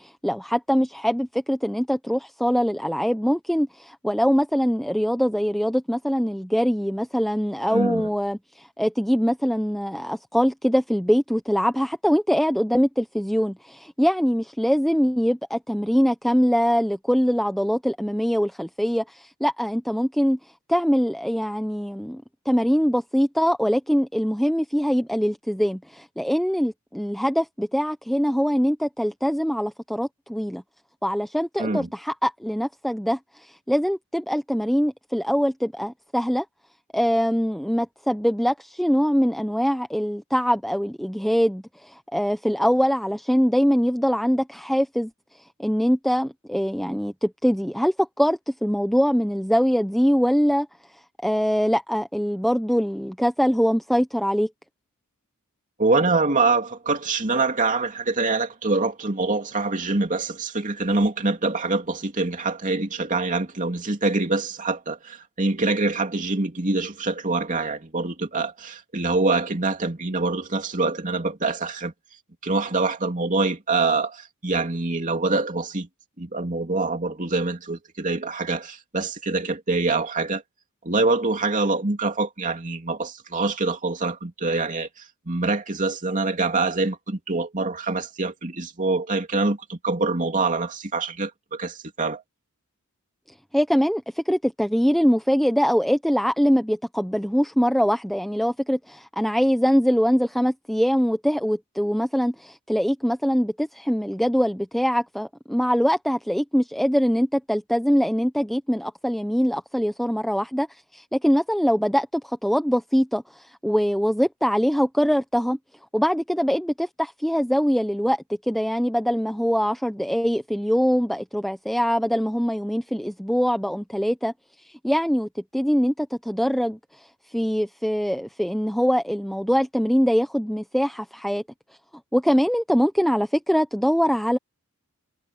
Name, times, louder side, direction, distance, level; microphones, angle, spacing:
voice 1, 0.0-20.4 20.7-30.6 31.0-36.4 36.9-45.1 45.6-50.7 50.9-54.5 93.5-115.6 115.9-124.3 124.6-131.4 132.1-134.4, equal, ahead, 0.7 m, -23 dB
voice 2, 7.7-8.1 31.6-31.9 55.8-71.9 72.4-75.9 76.2-80.4 80.8-92.2, right 3 dB, 35° right, 2.8 m, -25 dB
head